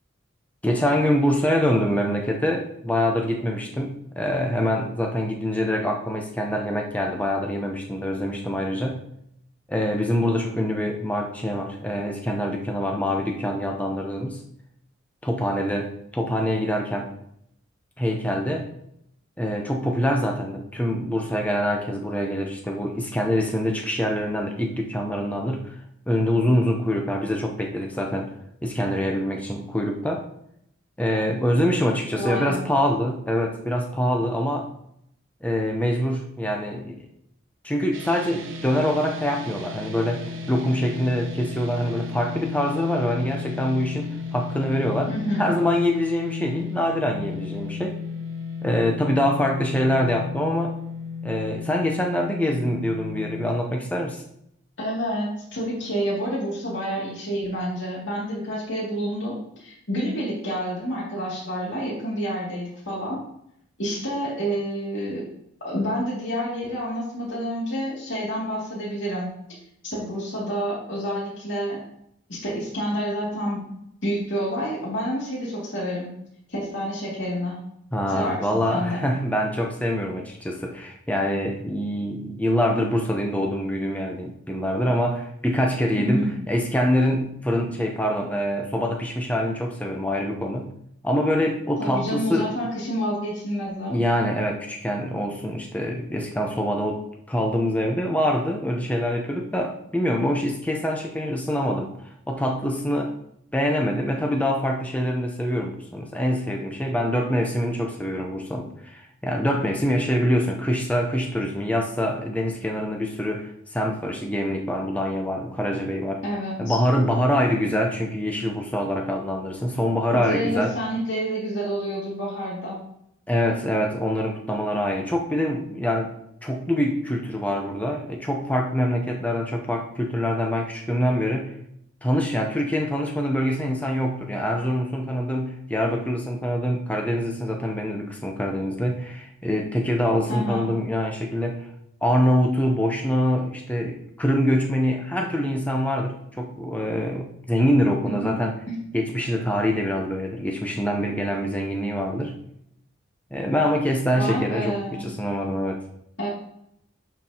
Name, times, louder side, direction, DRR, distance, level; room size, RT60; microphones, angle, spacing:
voice 1, 0.6-9.0 9.7-14.4 15.2-17.1 18.0-18.7 19.4-25.7 26.1-28.3 28.6-30.2 31.0-34.7 35.4-37.0 37.6-45.1 45.4-48.0 48.6-50.8 51.2-54.2 77.9-90.7 91.0-92.5 93.9-97.0 97.3-101.9 102.3-103.1 103.5-116.2 116.6-120.7 123.3-126.1 126.4-131.5 132.0-141.7 142.0-148.5 148.9-152.4 153.3-155.8, equal, 5° left, 1 dB, 0.7 m, -25 dB
voice 2, 32.2-32.7 45.1-45.5 54.8-63.2 63.8-65.3 65.6-69.3 69.8-71.8 72.3-73.7 74.0-76.1 76.5-77.6 78.1-79.0 86.0-86.4 91.8-93.9 116.2-116.8 120.1-122.8 140.3-140.7 148.0-148.3 148.7-148.8 154.2-155.1 156.2-156.3, equal, 65° left, -6 dB, 2.5 m, -28 dB
Dist Chr Emj rock up, 37.9-53.5, left 5 dB, 75° right, 0.9 m, -34 dB
11.5 x 4.5 x 2.9 m, 0.72 s
head